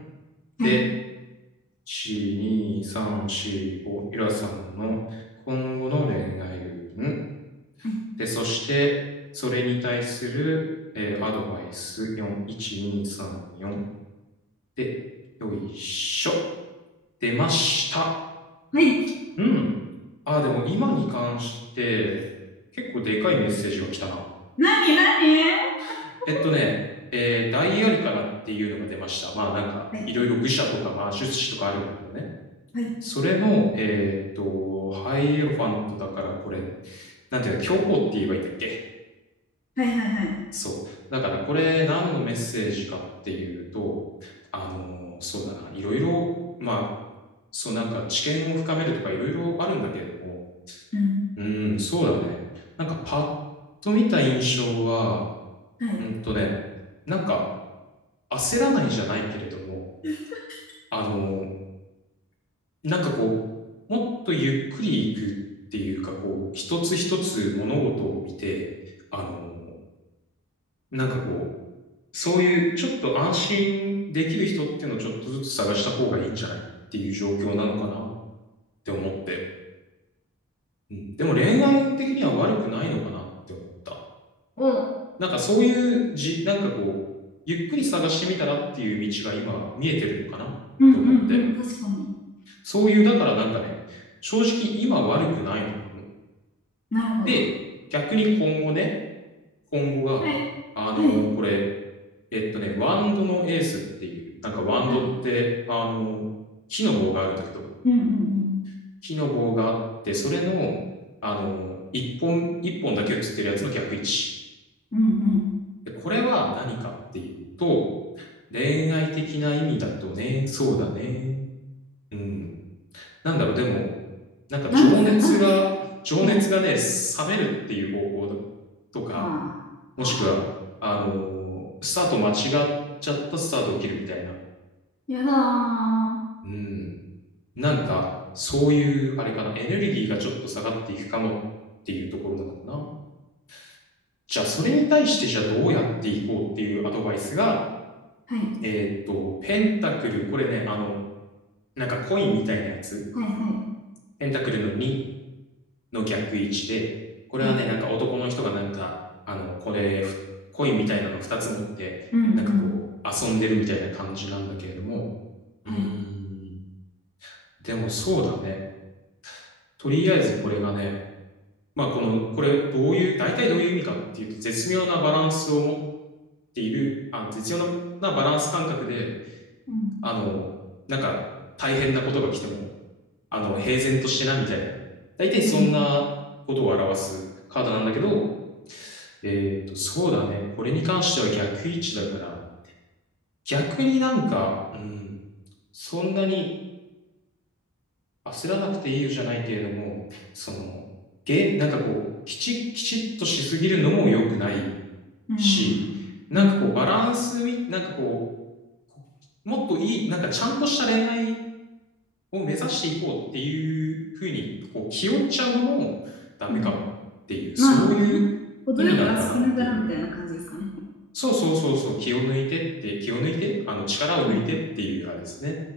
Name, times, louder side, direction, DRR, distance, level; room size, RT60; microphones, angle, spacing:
voice 1, 1.9-7.1 7.8-7.9 8.2-8.9 9.3-10.6 10.9-13.8 14.8-14.9 15.4-16.4 17.2-18.1 19.4-19.7 20.3-22.2 22.9-24.2 25.8-26.7 27.1-32.2 33.0-38.8 40.5-43.0 43.2-46.3 46.6-46.8 47.5-50.8 51.4-52.4 52.8-53.3 53.8-55.2 56.0-56.5 57.1-57.4 58.3-59.8 60.9-61.4 62.8-63.3 63.9-65.3 65.7-68.7 69.1-69.7 70.9-71.5 72.1-76.6 76.9-78.1 78.9-79.4 80.9-83.9 85.2-86.9 87.5-90.5 90.9-91.4 92.5-96.0 97.2-97.4 97.9-98.9 99.7-100.3 100.7-101.6 102.3-106.2 106.7-107.6 109.0-109.7 110.0-110.7 111.2-114.3 115.9-117.8 118.2-121.5 122.1-122.5 122.9-123.9 124.5-125.6 126.0-128.3 128.9-129.3 130.0-130.4 130.8-132.7 133.0-134.3 136.4-136.9 137.5-138.0 138.3-141.3 141.9-142.9 143.5-143.7 144.3-147.6 148.6-151.0 151.8-153.0 154.2-155.0 155.9-156.8 157.3-158.9 159.3-160.1 160.5-161.9 162.6-165.0 165.6-166.5 167.2-167.3 167.6-168.5 169.2-169.5 169.8-170.9 171.8-175.7 176.6-177.7 178.0-179.1 180.0-180.5 180.9-181.1 181.6-182.6 183.3-184.8 185.2-186.0 186.5-187.2 187.5-188.2 188.7-192.4 193.5-195.1 195.7-196.5 198.2-200.8 201.3-202.0 202.3-204.7 205.4-205.7 206.3-208.2 209.4-211.3 212.3-214.4 214.7-215.9 216.4-216.8 217.3-218.2 218.8-219.9 221.1-225.6, left 1 dB, 70° left, -3 dB, 1.6 m, -25 dB
voice 2, 24.6-25.7 26.3-26.4 29.9-30.1 32.7-32.9 39.8-40.4 50.9-51.2 55.8-56.1 60.0-60.4 84.6-84.9 90.8-92.1 96.9-97.4 100.2-100.4 101.0-101.3 104.9-105.1 107.8-108.7 114.9-115.5 124.7-125.5 126.2-126.5 129.2-129.6 130.0-130.3 135.1-136.2 148.3-148.6 153.1-153.7 157.4-157.6 162.1-162.8 165.7-166.0 179.7-180.0 185.4-185.7 205.3-206.0 206.3-206.7 216.5-216.8 217.6-218.2 218.7-220.8 224.3-224.4, left 1 dB, 35° left, -4 dB, 0.8 m, -22 dB
9.1 x 6.4 x 2.4 m, 1.1 s
head